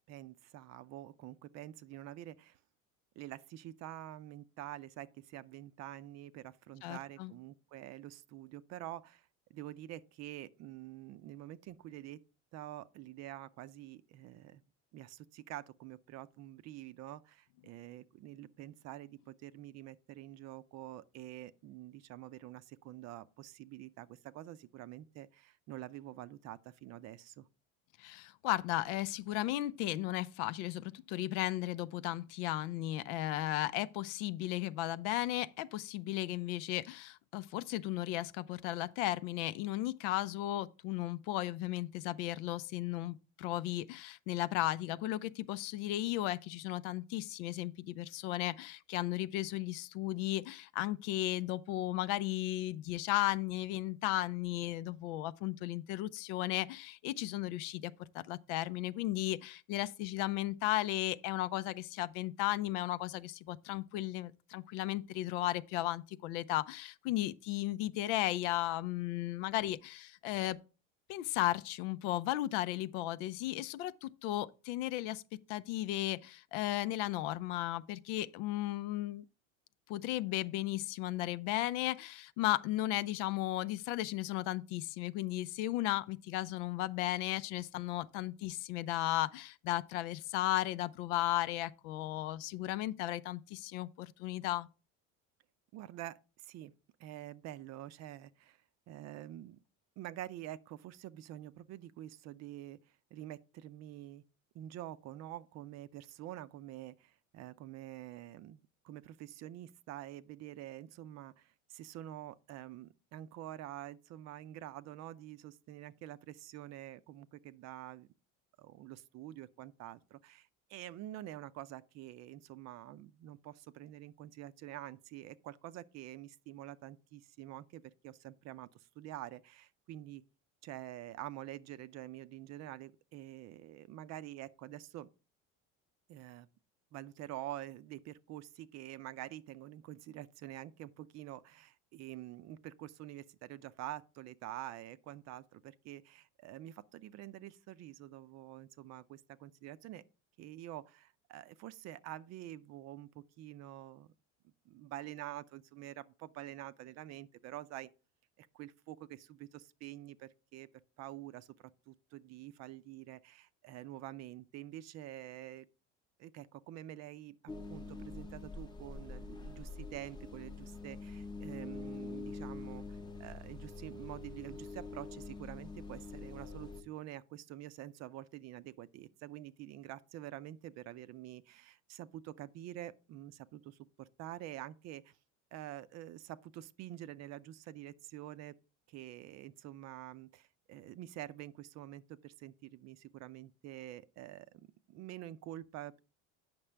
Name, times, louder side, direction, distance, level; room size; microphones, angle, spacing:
voice 1, 0.1-2.6 3.2-12.2 12.5-14.6 14.9-27.5 95.7-96.7 97.0-99.6 100.0-104.2 104.5-118.1 118.6-130.2 130.6-135.1 136.1-136.5 136.9-150.0 150.4-154.1 154.7-157.9 158.4-160.7 161.0-161.6 161.9-165.7 166.2-185.2 185.5-188.5 188.9-196.0, right 14 dB, 50° right, 0.5 m, -47 dB
voice 2, 6.8-7.3 28.0-70.6 71.1-79.2 79.9-94.7, left 15 dB, 75° left, 0.6 m, -35 dB
sound 1, 167.5-176.8, left 3 dB, 10° left, 0.7 m, -45 dB
8.7 x 6.0 x 3.3 m
supercardioid pair, 130°, 36 cm